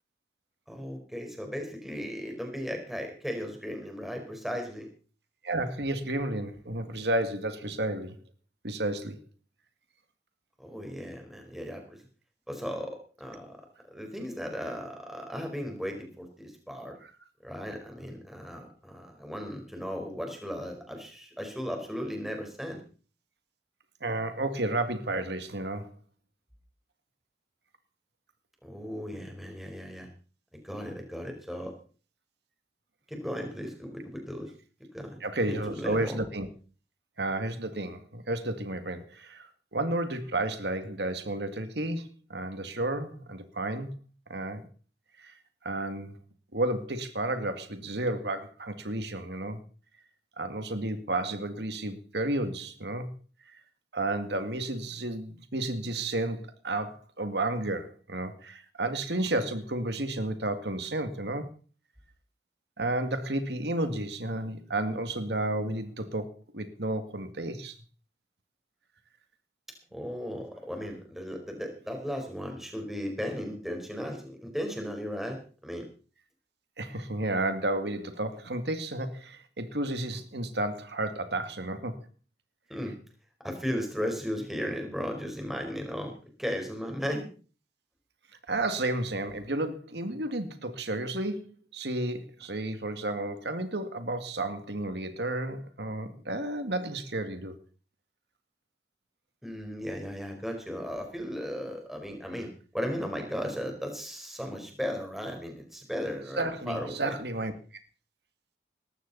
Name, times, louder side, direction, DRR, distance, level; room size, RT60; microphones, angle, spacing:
voice 1, 0.7-4.9 10.6-12.0 12.5-13.6 13.9-16.9 17.4-22.8 28.6-30.1 30.6-31.7 33.1-34.5 34.9-35.2 35.6-36.2 69.9-75.9 82.7-82.9 83.4-86.1 86.4-87.3 99.4-107.1, equal, ahead, 3 dB, 4.3 m, -36 dB
voice 2, 5.4-8.2 8.6-9.2 24.0-25.9 35.2-36.5 37.2-43.9 44.3-44.6 45.2-45.3 45.6-46.2 46.5-49.6 50.4-53.1 53.5-53.6 53.9-61.5 62.8-67.8 76.8-82.0 88.5-97.5 106.3-107.5, right 2 dB, 75° right, 8 dB, 2.1 m, -32 dB
20.0 x 14.5 x 4.1 m, 0.39 s
head